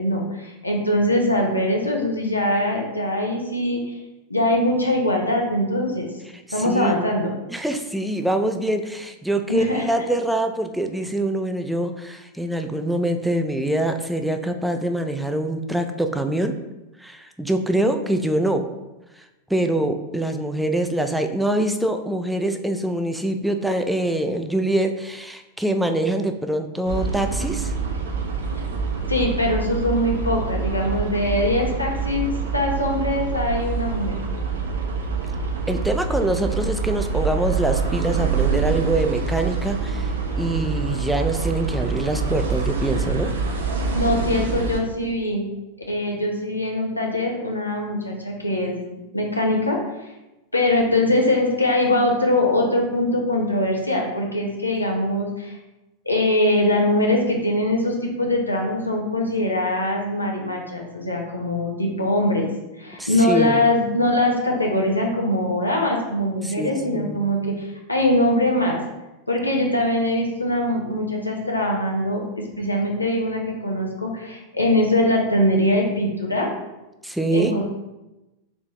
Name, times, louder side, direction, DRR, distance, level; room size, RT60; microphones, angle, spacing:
voice 1, 0.0-4.0 4.3-6.1 6.5-7.3 9.5-9.8 29.1-34.2 43.9-45.4 45.9-48.8 49.1-49.8 50.5-55.5 56.0-62.5 62.8-68.8 69.3-76.5 77.3-77.6, left 1 dB, 85° left, 0 dB, 0.8 m, -22 dB
voice 2, 6.5-7.1 7.5-16.6 17.0-18.7 19.5-27.7 35.7-43.3 63.0-63.6 66.4-67.2 77.0-77.5, right 1 dB, ahead, 6 dB, 0.4 m, -24 dB
sound 1, 26.8-44.8, right 5 dB, 65° right, 0.6 m, -26 dB
4.1 x 3.5 x 3.0 m, 1.0 s
figure-of-eight pair, 90°, 0 cm